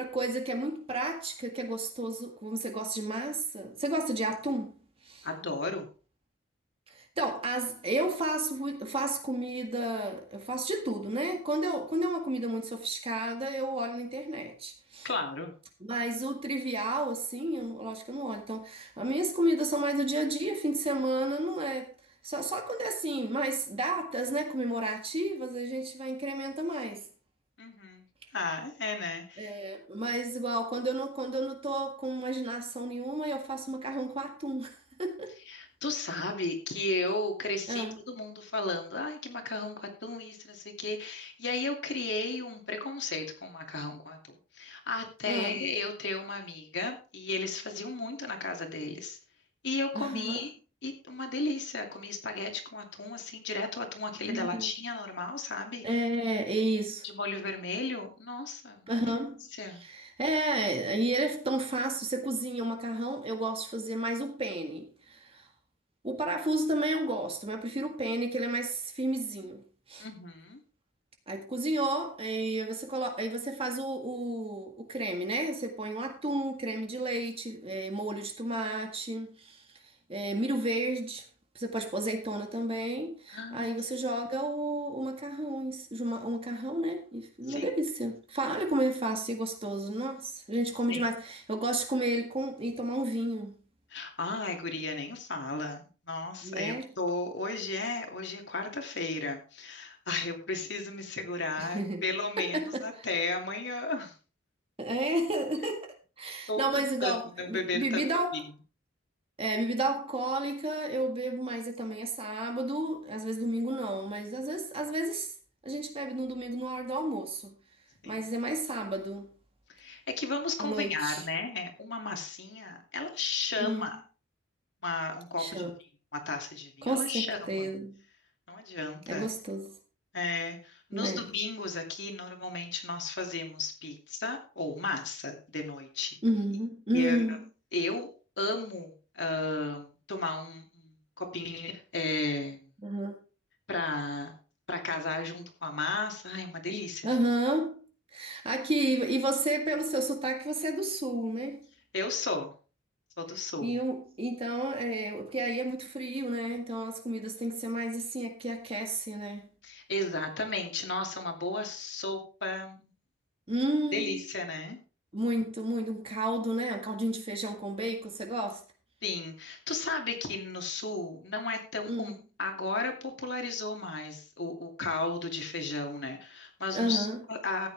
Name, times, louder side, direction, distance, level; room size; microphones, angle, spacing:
voice 1, 0.0-4.7 5.0-5.3 6.9-15.1 15.8-21.9 22.2-27.1 29.4-35.3 37.7-37.9 45.3-45.6 49.9-50.4 54.2-54.7 55.8-57.0 58.9-59.4 59.8-65.5 66.0-69.6 69.9-70.1 71.3-79.6 80.1-81.2 81.6-93.5 96.4-96.9 101.6-102.0 102.4-103.1 104.8-108.4 109.4-115.3 115.6-117.5 118.1-119.3 120.6-121.3 123.6-123.9 125.4-125.7 126.8-128.0 129.1-129.7 130.9-131.3 136.2-137.4 142.8-143.2 147.0-147.8 148.1-151.6 153.6-159.5 163.5-164.2 165.1-168.6 171.9-172.1 176.7-177.2, right 1 dB, 30° right, 1.8 m, -32 dB
voice 2, 5.2-5.9 15.0-15.5 27.6-28.0 28.3-29.5 35.5-44.2 44.5-49.2 49.6-50.5 50.8-56.0 57.0-59.1 59.6-59.8 70.0-70.6 83.3-83.8 87.5-87.7 90.9-91.0 93.9-104.1 106.5-108.0 108.3-108.4 118.0-118.2 119.8-124.0 124.8-125.7 126.1-127.7 128.5-129.3 130.1-136.2 136.9-137.2 137.7-138.1 138.4-142.6 143.7-144.3 144.7-147.1 151.9-152.5 153.2-153.8 159.6-162.8 163.9-164.8 169.0-177.7, left 3 dB, 65° left, 2.7 m, -34 dB
14.5 x 9.8 x 3.5 m
head